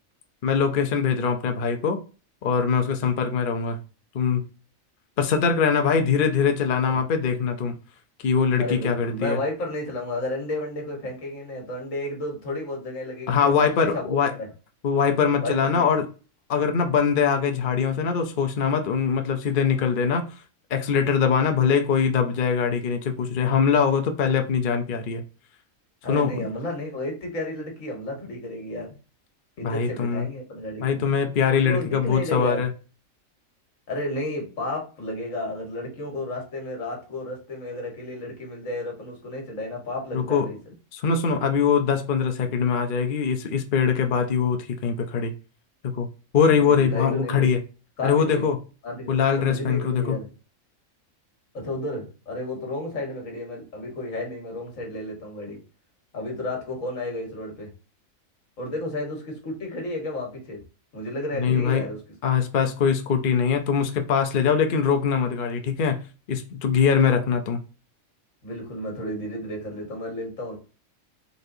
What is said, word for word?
मैं लोकेशन भेज रहा हूँ अपने भाई को, और मैं उसके संपर्क में रहूंगा। तुम पर सतर्क रहना भाई, धीरे धीरे चलाना, वहां पे देखना तुम कि वो अरे लड़की क्या करती मैं है। वाइपर नहीं चलाऊंगा, अगर अंडे वंडे कोई फेंकेंगे ना तो अंडे एक दो थोड़ी बहुत जगह लगेगी, हाँ वाइपर, ऐसा बहुत वाइ होता है। वाइपर मत वाइपर चलाना। नहीं। और अगर ना बंदे आ गए झाड़ियों से ना, तो सोचना मत, उन मतलब सीधे निकल देना। एक्सीलेटर दबाना, भले कोई दब जाए गाड़ी के नीचे, कुछ रहे, हमला होगा तो पहले अपनी जान प्यारी है। अरे सुनो नहीं, हमला नहीं, वो इतनी प्यारी लड़की हमला थोड़ी करेगी यार। इज्जत भाई से तुम बिठाएंगे अपन गाड़ी भाई को। तुम्हें प्यारी क्यों लड़की का दिख नहीं भूत रहे सवार यार? है। अरे नहीं, पाप लगेगा अगर लड़कियों को रास्ते में, रात को रास्ते में अगर अकेली लड़की मिल जाए और अपन उसको नहीं चढ़ाए ना, पाप लगता रुको, है भाई सर। सुनो सुनो, अभी वो दस पंद्रह सेकंड में आ जाएगी, इस इस पेड़ के बाद ही वो थी कहीं पे खड़ी। देखो, वो रही वो रही, दिखाई वहाँ तो वो नहीं खड़ी है। दे। अरे कहाँ वो दिख रही? देखो, कहाँ दिख वो रही? लाल ड्रेस अभी पहन नहीं के, वो दिख रही देखो। यार। अच्छा उधर। अरे वो तो रॉन्ग साइड में खड़ी है, मैं अभी कोई है नहीं, मैं रॉन्ग साइड ले लेता हूँ गाड़ी। अभी तो रात को कौन आएगा इस रोड पे? और देखो शायद उसकी स्कूटी खड़ी है क्या वहां पीछे? मुझे लग रहा है नहीं खड़ी है भाई, यार उसकी स्कूटी। आसपास कोई स्कूटी नहीं है, तुम उसके पास ले जाओ, लेकिन रोकना मत गाड़ी, ठीक है? इस तो गियर में रखना तुम। बिल्कुल, मैं थोड़ी धीरे धीरे कर लेता हूँ, मैं लेता हूँ।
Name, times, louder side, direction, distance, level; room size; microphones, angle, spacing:
voice 1, 0.4-2.0 2.4-3.8 4.1-4.4 5.2-7.7 8.2-9.4 13.3-14.3 14.8-16.0 16.5-20.4 20.7-25.2 26.1-26.5 29.6-30.3 30.8-32.7 40.1-40.5 40.9-45.3 45.8-46.1 46.3-47.6 48.0-48.6 49.1-50.2 61.4-61.8 62.2-66.0 66.3-67.6, left 6 dB, 55° left, 0.6 m, -22 dB
voice 2, 8.6-13.6 13.9-14.5 15.4-15.8 26.0-28.9 29.6-31.2 31.5-32.6 33.9-40.6 46.5-47.5 48.0-48.5 48.8-50.3 51.5-55.6 56.1-57.7 58.6-60.6 60.9-62.0 68.4-70.6, left 1 dB, 70° left, 1.8 m, -32 dB
4.0 x 3.2 x 2.6 m
omnidirectional pair, 1.4 m